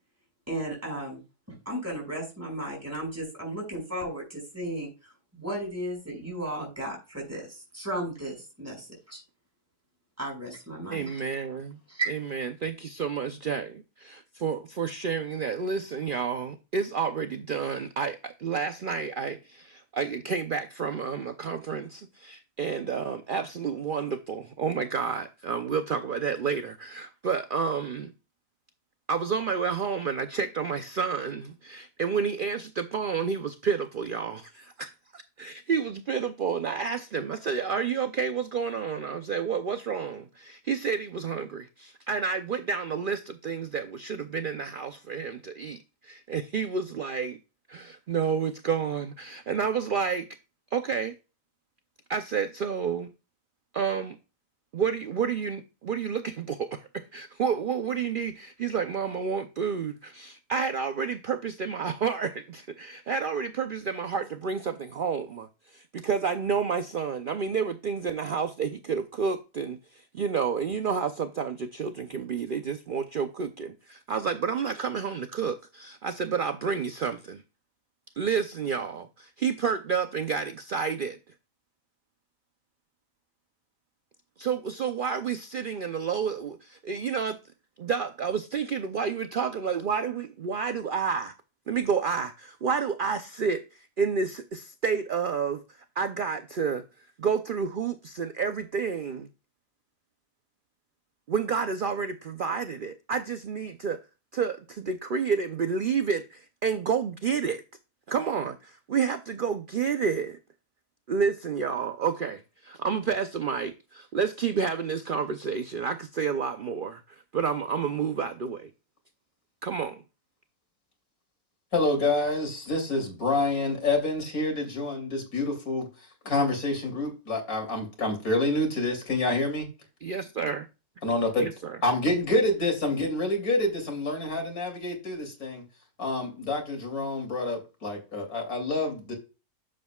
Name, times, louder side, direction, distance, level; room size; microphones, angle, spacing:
voice 1, 0.5-1.2 1.5-9.2 10.2-11.2 11.9-12.1, right 1 dB, 10° right, 5.4 m, -35 dB
voice 2, 10.9-11.8 12.1-28.1 29.1-47.4 47.7-50.3 50.7-51.1 52.1-53.1 53.7-54.2 54.7-77.4 78.2-81.2 84.4-87.4 87.8-91.3 91.7-95.6 96.0-96.8 97.2-99.3 101.3-104.0 104.3-107.6 108.1-110.4 111.1-118.7 119.6-120.0 130.0-130.7 131.4-131.8, right 6 dB, 60° right, 0.5 m, -30 dB
voice 3, 121.7-125.9 126.2-129.7 131.0-131.5 131.8-135.6 136.0-139.2, left 2 dB, 65° left, 3.4 m, -27 dB
11.5 x 7.6 x 2.3 m
omnidirectional pair, 1.6 m